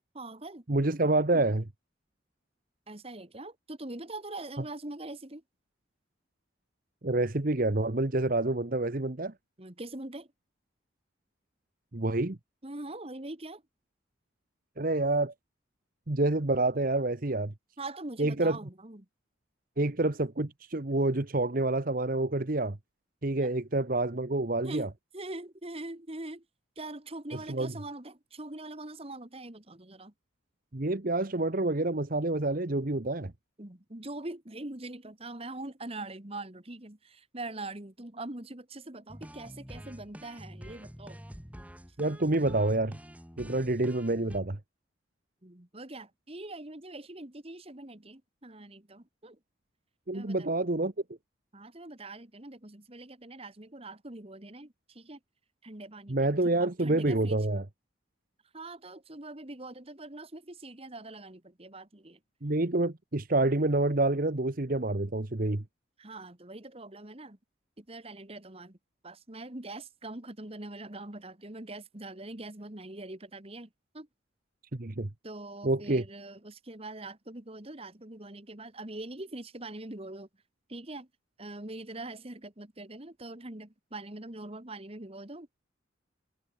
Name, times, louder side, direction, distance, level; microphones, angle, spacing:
voice 1, 0.1-0.6 2.9-5.4 9.6-10.3 12.6-13.6 17.8-19.1 23.4-23.5 24.6-26.4 26.8-30.1 33.6-41.2 45.4-49.4 50.1-50.5 51.5-55.2 55.6-56.3 56.6-57.5 58.5-62.2 66.0-67.4 67.8-68.8 69.0-73.7 73.9-74.1 75.2-80.3 80.7-81.1 81.4-85.6, right 2 dB, 30° right, 1.9 m, -43 dB
voice 2, 0.7-1.7 7.0-9.3 11.9-12.4 14.8-15.3 16.1-17.5 18.2-18.6 19.8-22.8 23.2-24.9 27.5-27.7 30.7-33.3 42.0-43.0 43.4-44.6 50.1-50.9 56.1-57.6 62.4-65.6 74.7-75.1 75.6-76.0, right 2 dB, 50° right, 1.2 m, -28 dB
sound 1, 39.1-44.4, equal, 10° right, 5.1 m, -47 dB
head